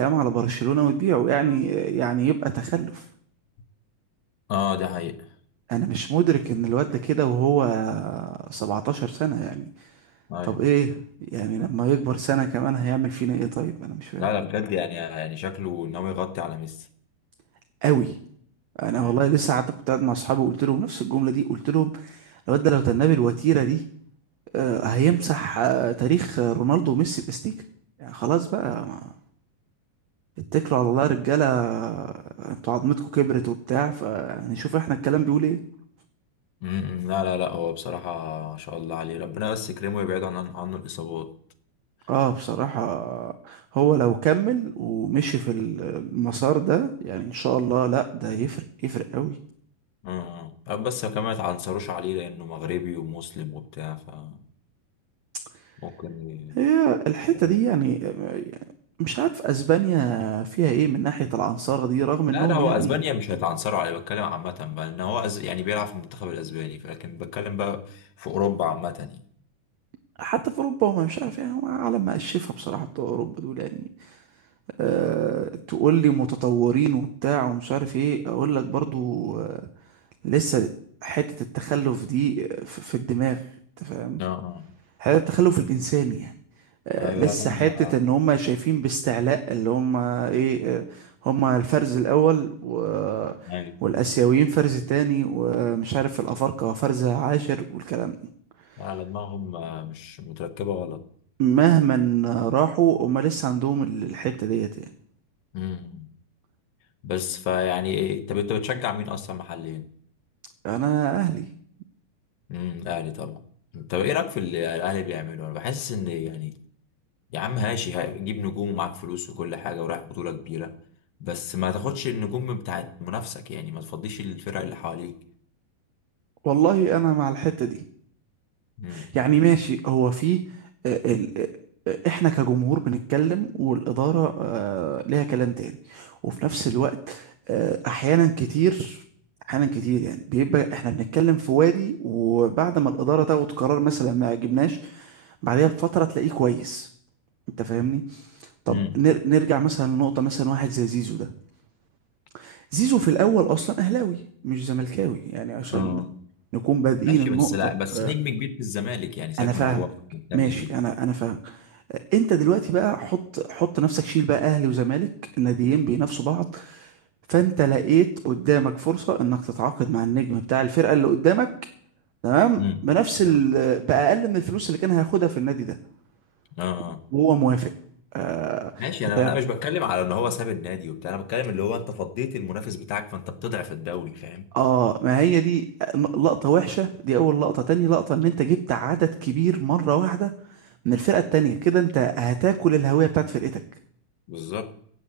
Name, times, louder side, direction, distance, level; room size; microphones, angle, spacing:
voice 1, 0.0-3.0 5.7-9.7 10.5-10.9 11.3-14.2 17.8-18.2 18.8-23.8 24.5-27.5 28.0-29.1 30.5-35.6 42.1-49.4 56.5-58.4 59.0-63.0 70.2-74.1 74.8-79.6 80.2-80.7 81.0-83.4 83.8-84.2 85.0-86.3 86.9-93.5 93.8-98.2 101.4-104.8 110.6-111.5 126.4-127.8 128.9-130.4 130.8-131.5 131.9-139.0 139.5-146.9 147.6-148.3 148.7-151.3 152.3-156.0 156.5-158.1 159.4-159.8 160.3-165.1 165.4-166.9 167.3-171.5 172.2-175.8 177.1-177.7 178.1-178.8 179.2-179.3 184.5-190.3 190.8-193.6, right 10 dB, 90° right, 1.5 m, -23 dB
voice 2, 4.5-5.2 10.3-10.6 14.2-16.9 19.0-19.3 36.6-41.3 50.0-54.4 55.8-56.6 62.3-69.2 84.2-84.7 87.0-88.0 93.5-93.8 98.8-101.0 105.5-106.1 107.0-109.9 112.5-113.4 113.7-116.6 117.3-120.8 121.2-125.2 128.8-129.1 148.7-149.0 155.7-156.1 157.0-160.7 172.6-172.8 173.2-173.4 176.6-177.0 178.8-184.5 194.3-194.7, left 8 dB, 80° left, 2.7 m, -29 dB
15.0 x 8.5 x 8.2 m
omnidirectional pair, 4.1 m